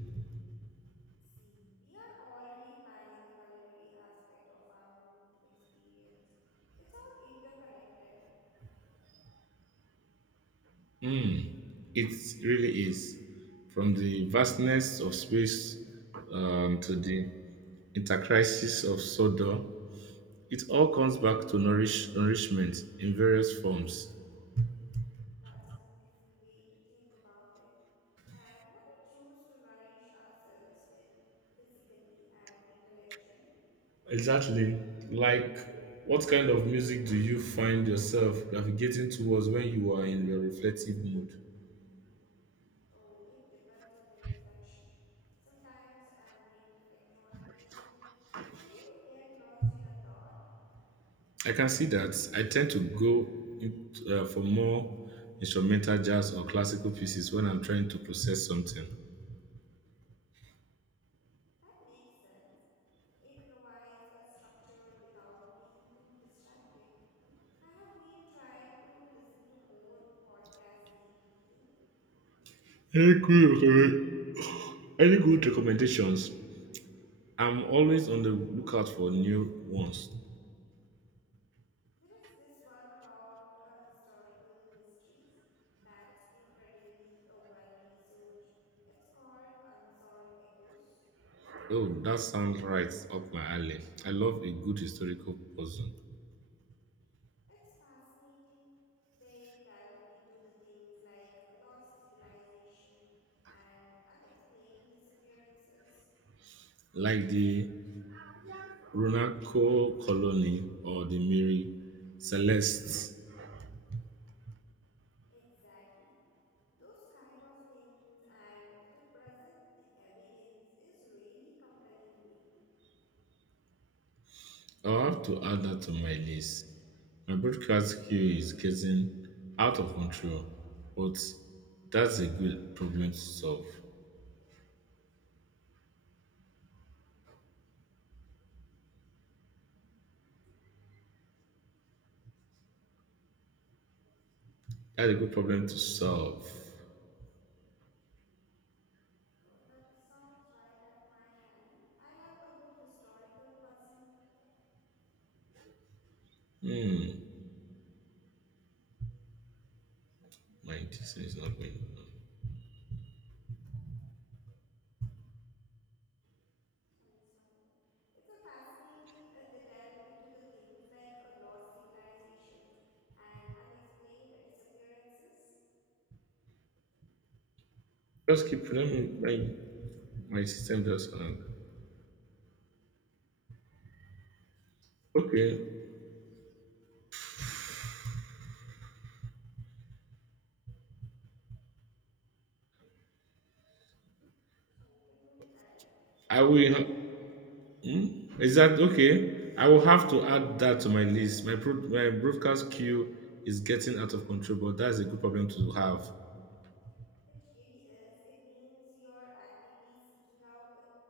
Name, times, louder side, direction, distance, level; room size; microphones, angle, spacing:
voice 1, 1.3-6.2 6.8-8.3 25.4-27.7 28.3-31.1 31.6-33.5 42.9-44.9 45.4-48.0 48.5-50.7 61.6-62.5 63.2-66.9 67.6-71.7 82.0-85.3 85.8-88.5 88.9-91.0 97.4-98.7 99.1-103.1 103.4-106.0 115.3-116.2 116.7-122.5 126.7-126.8 134.3-134.6 141.4-141.5 149.4-154.6 167.0-172.7 173.1-175.4 194.8-197.5 207.3-210.8, left 2 dB, 85° left, 5.0 m, -57 dB
voice 2, 11.0-11.5 11.9-13.1 13.8-15.8 16.1-17.4 17.9-19.7 20.5-24.1 24.6-25.1 34.1-41.3 47.7-48.5 49.6-49.7 51.4-54.9 55.4-58.9 59.3-59.4 72.9-74.0 74.4-76.3 77.4-80.2 91.4-95.9 106.9-107.7 108.1-111.7 112.2-113.1 113.4-114.0 124.3-124.6 124.8-126.6 127.3-129.1 129.6-130.5 131.0-131.3 131.9-133.7 144.7-146.4 156.6-157.2 159.0-159.1 160.6-162.0 162.4-162.6 162.9-163.0 163.7-164.0 165.0-165.1 178.3-179.6 180.1-181.6 185.1-185.7 187.1-188.6 196.3-196.8 197.8-203.2 203.5-206.1, right 4 dB, 85° right, 0.7 m, -29 dB
24.5 x 20.5 x 8.0 m
head